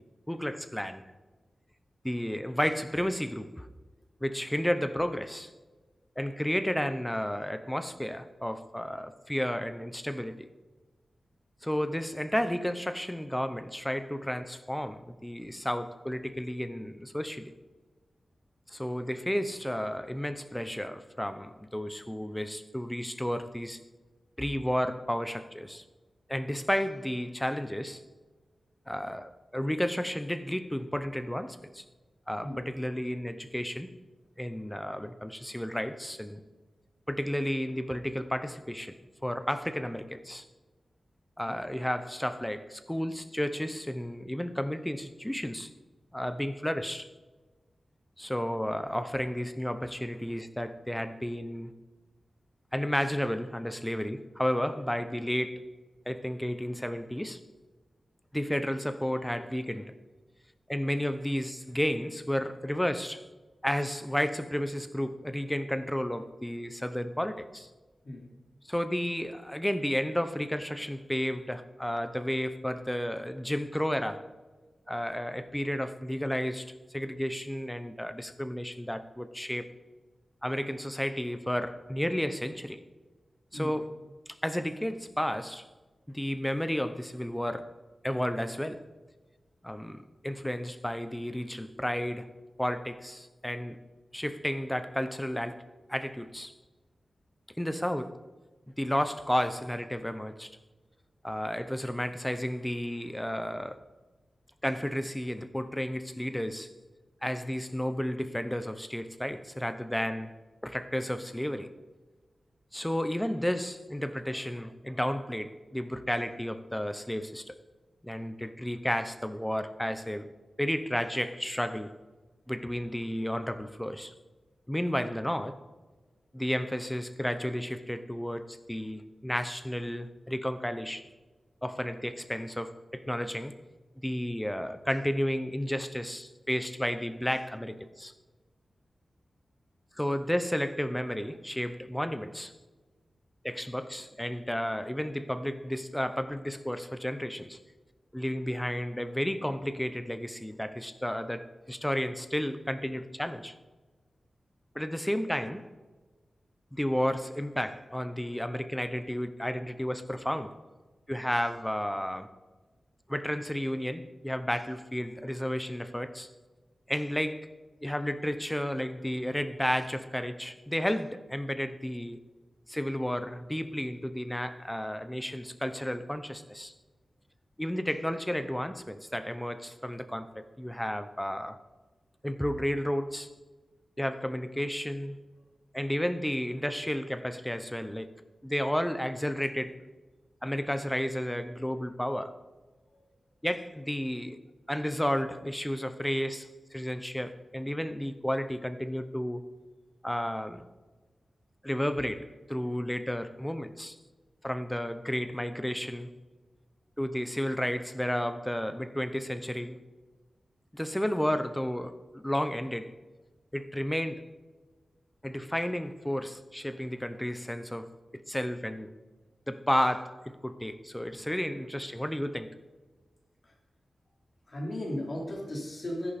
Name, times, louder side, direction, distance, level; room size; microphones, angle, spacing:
voice 1, 0.3-1.0 2.0-3.7 4.2-5.5 6.2-10.5 11.6-17.5 18.7-23.8 24.4-25.8 26.3-28.0 28.9-31.8 32.3-33.9 34.4-36.4 37.1-40.4 41.4-45.7 46.1-47.1 48.2-51.7 52.7-55.7 56.1-57.4 58.3-60.0 60.7-63.3 63.6-67.7 68.7-74.3 74.9-79.7 80.4-82.8 83.5-84.0 84.3-85.7 86.1-87.7 88.0-88.9 89.6-92.3 92.6-93.8 94.1-96.5 97.6-98.2 98.8-100.5 101.2-103.8 104.6-106.7 107.2-110.3 110.6-111.7 112.7-117.5 118.0-120.3 120.6-121.9 122.5-124.1 124.7-125.6 126.3-131.1 131.6-133.6 134.0-138.1 140.0-142.5 143.4-147.6 148.1-153.5 154.7-155.7 156.7-160.6 161.1-162.3 163.1-166.3 166.9-167.5 167.8-172.2 172.7-176.7 177.6-181.6 182.2-183.3 184.0-185.2 185.7-188.1 188.4-189.8 190.4-192.4 193.4-194.4 194.7-199.5 200.0-200.7 201.6-204.0 204.4-206.1 207.0-209.8 210.7-213.0 213.5-214.2 215.2-218.9 219.5-222.5, equal, 5° left, 0.7 m, -32 dB
voice 2, 224.5-226.1, left 1 dB, 40° left, 3.8 m, -35 dB
13.5 x 10.5 x 4.2 m
wide cardioid pair, 130°, 0 cm